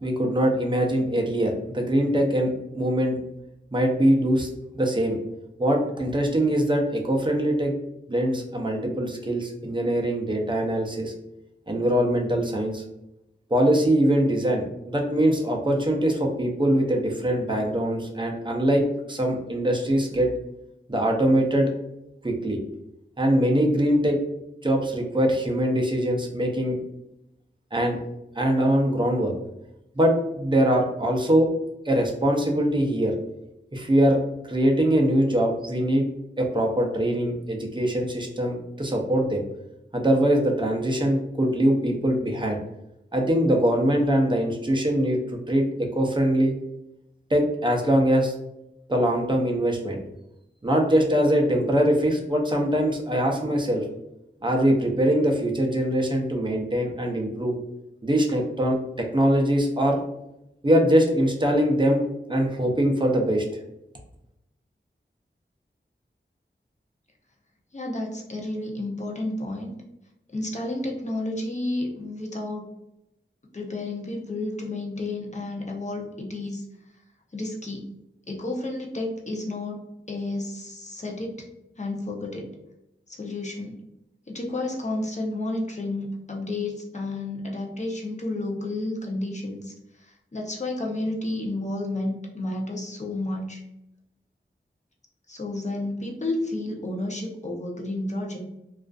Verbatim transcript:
we could not imagine earlier. The green tech and movement might be do s- the same. What interesting is that eco-friendly tech blends a multiple skills: engineering, data analysis, environmental science, policy, even design. That means opportunities for people with a different backgrounds, and unlike some industries get the automated quickly, and many green tech jobs require human decisions making and and on groundwork. But there are also a responsibility here. If we are creating a new job, we need a proper training education system to support them. Otherwise the transition could leave people behind. I think the government and the institution need to treat eco-friendly tech as long as the long-term investment, not just as a temporary fix. But sometimes I ask myself, are we preparing the future generation to maintain and improve these tecton- technologies, or we are just installing them and hoping for the best? Yeah, that's a really important point. Installing technology without preparing people to maintain and evolve it is risky. Eco-friendly tech is not a set it and forget it solution. It requires constant monitoring, updates, and adaptation to local conditions. That's why community involvement matters so much. So when people feel ownership over green projects,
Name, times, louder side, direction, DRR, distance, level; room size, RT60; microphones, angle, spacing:
voice 1, 0.0-3.2 3.7-4.5 4.7-5.2 5.6-7.7 8.1-11.1 11.7-12.8 13.5-20.3 20.9-21.7 22.2-22.6 23.2-24.2 24.6-26.8 27.7-28.0 28.4-29.3 30.0-31.5 31.9-33.1 33.7-34.2 34.5-36.1 36.4-39.4 39.9-42.6 43.1-46.6 47.3-48.3 48.9-50.0 50.6-53.9 54.4-57.6 58.0-60.0 60.6-63.4, right 1 dB, 25° right, 0 dB, 0.5 m, -22 dB
voice 2, 67.7-69.7 70.3-72.7 73.5-76.6 77.3-77.9 78.3-81.5 81.8-82.6 83.1-83.8 84.3-93.6 95.3-98.4, left 2 dB, 35° left, 0 dB, 0.5 m, -31 dB
2.4 x 2.3 x 2.3 m, 0.86 s
wide cardioid pair, 65°, 20 cm